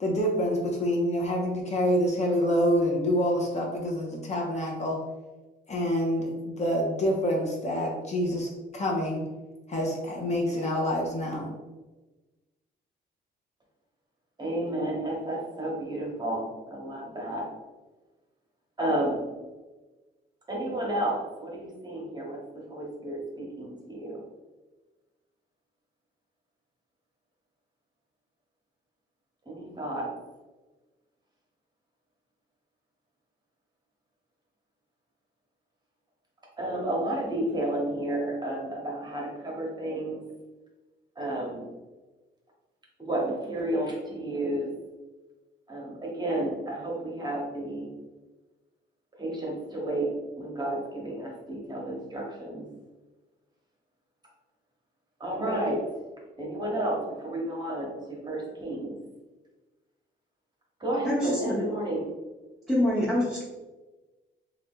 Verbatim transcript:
the difference between, you know, having to carry this heavy load and do all the stuff because of the tabernacle, and the difference that Jesus coming has makes in our lives now. Amen. That's, that's so beautiful. I love that. Um, anyone else? What are you seeing here? What's the Holy Spirit speaking to you? Any thoughts? Um, a lot of detail in here um, about how to cover things, um, what materials to use. Um, again, I hope we have the patience to wait when God's giving us detailed instructions. All right. Anyone else before we go on to First Kings? Go ahead, Brenda. Good morning. Good morning. I was just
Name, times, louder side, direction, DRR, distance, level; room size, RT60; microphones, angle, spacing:
voice 1, 0.0-5.0 5.7-9.3 9.7-11.5, equal, 35° left, -1 dB, 0.7 m, -27 dB
voice 2, 14.4-17.5 18.8-19.2 20.5-24.2 29.5-30.1 36.6-40.2 41.2-41.7 43.0-44.7 45.7-47.9 49.2-50.1 50.4-52.7 55.2-55.9 56.4-59.0 60.8-62.1, right 1 dB, 20° right, -2 dB, 1.0 m, -31 dB
voice 3, 61.0-61.6 62.7-63.4, left 1 dB, ahead, -7 dB, 0.8 m, -25 dB
2.7 x 2.3 x 3.6 m, 1.2 s
cardioid pair, 90°, 20 cm